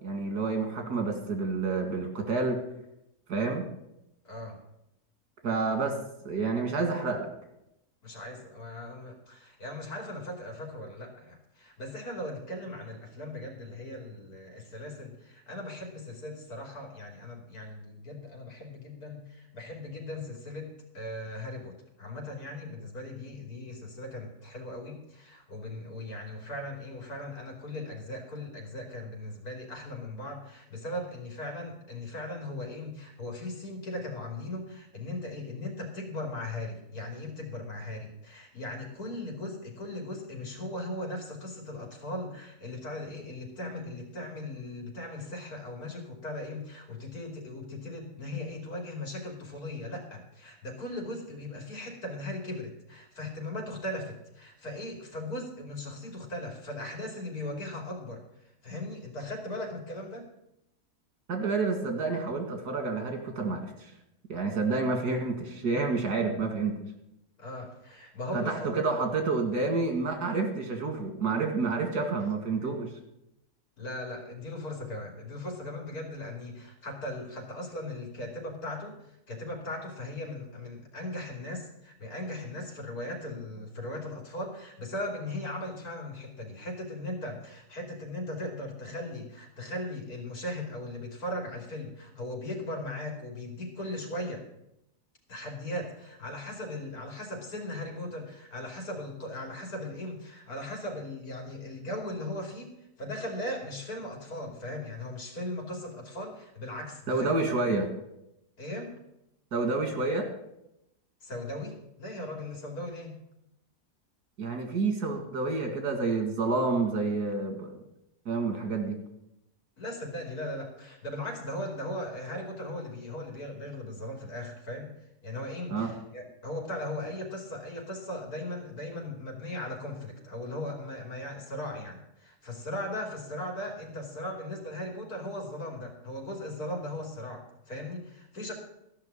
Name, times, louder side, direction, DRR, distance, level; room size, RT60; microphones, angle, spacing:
voice 1, 0.0-2.6 3.3-3.6 5.4-5.9 6.2-7.3 61.3-63.9 64.3-66.8 68.3-72.9 107.1-107.9 109.5-110.3 114.4-117.8 118.3-119.0 125.7-125.9, right 3 dB, 75° right, 4 dB, 2.6 m, -29 dB
voice 2, 4.2-4.6 8.0-60.3 67.4-68.9 72.6-72.7 73.8-94.4 95.3-107.4 108.6-109.0 111.2-113.1 119.8-124.9 125.2-138.5, left 1 dB, 70° left, 1 dB, 3.3 m, -38 dB
13.5 x 5.9 x 8.4 m, 0.83 s
omnidirectional pair, 1.7 m